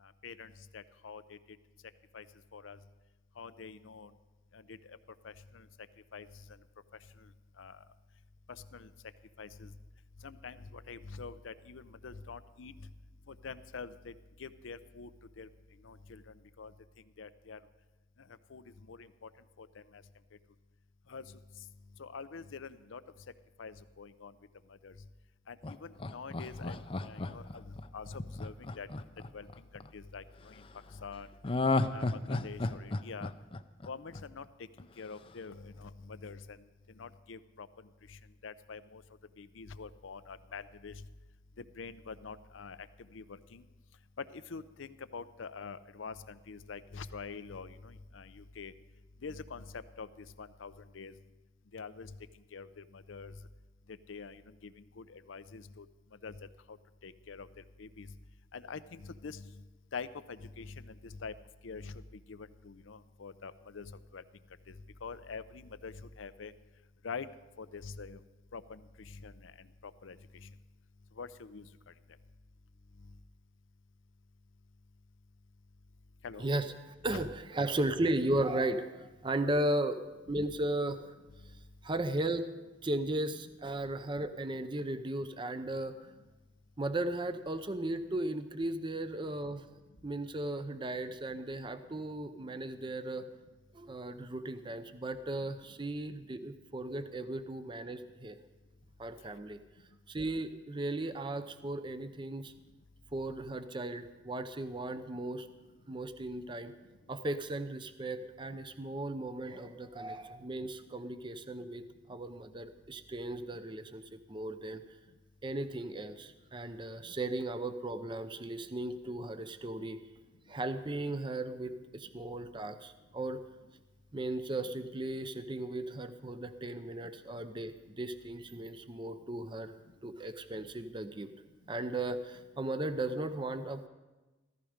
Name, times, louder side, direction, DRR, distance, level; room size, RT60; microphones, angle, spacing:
voice 1, 0.0-1.4 2.1-2.3 2.5-2.8 3.4-4.1 4.5-5.0 5.2-5.7 6.1-6.3 7.2-7.3 7.6-7.8 8.5-8.9 9.4-9.7 10.2-12.7 13.3-14.1 14.4-15.1 15.4-15.5 15.8-16.2 16.6-16.7 17.2-17.6 18.5-19.3 19.6-19.7 19.9-20.0 21.1-21.6 22.0-23.0 23.6-24.3 24.7-24.9 25.5-28.9 29.3-30.6 30.9-31.3 31.9-33.3 33.8-34.4 35.0-36.7 36.9-37.7 38.1-39.0 39.4-41.0 41.6-43.6 44.2-48.7 49.2-51.1 51.7-52.2 52.5-53.3 53.9-55.9 56.2-56.4 56.7-56.8 57.0-58.1 58.5-59.5 59.9-61.3 61.6-64.2 64.7-64.8 65.0-66.5 67.0-67.3 67.6-68.2 68.5-70.5 71.2-71.9 76.2-76.5 77.1-77.2 92.4-92.5 95.4-95.5 117.0-117.1, left 5 dB, 85° left, 14 dB, 0.6 m, -46 dB
Laughter, 25.6-29.9 31.4-34.5 34.8-34.9, left 3 dB, 30° left, 0.5 m, -33 dB
voice 2, 76.4-80.0 80.3-81.1 81.8-82.5 82.8-86.0 86.8-89.7 90.0-93.3 93.7-98.4 99.0-99.6 100.1-102.5 103.1-105.5 105.9-106.7 107.1-114.0 114.3-114.8 115.4-120.0 120.5-123.4 124.1-129.7 130.0-131.3 131.7-133.9, right 1 dB, 25° right, 10 dB, 0.6 m, -36 dB
15.0 x 14.5 x 5.1 m, 1.1 s
head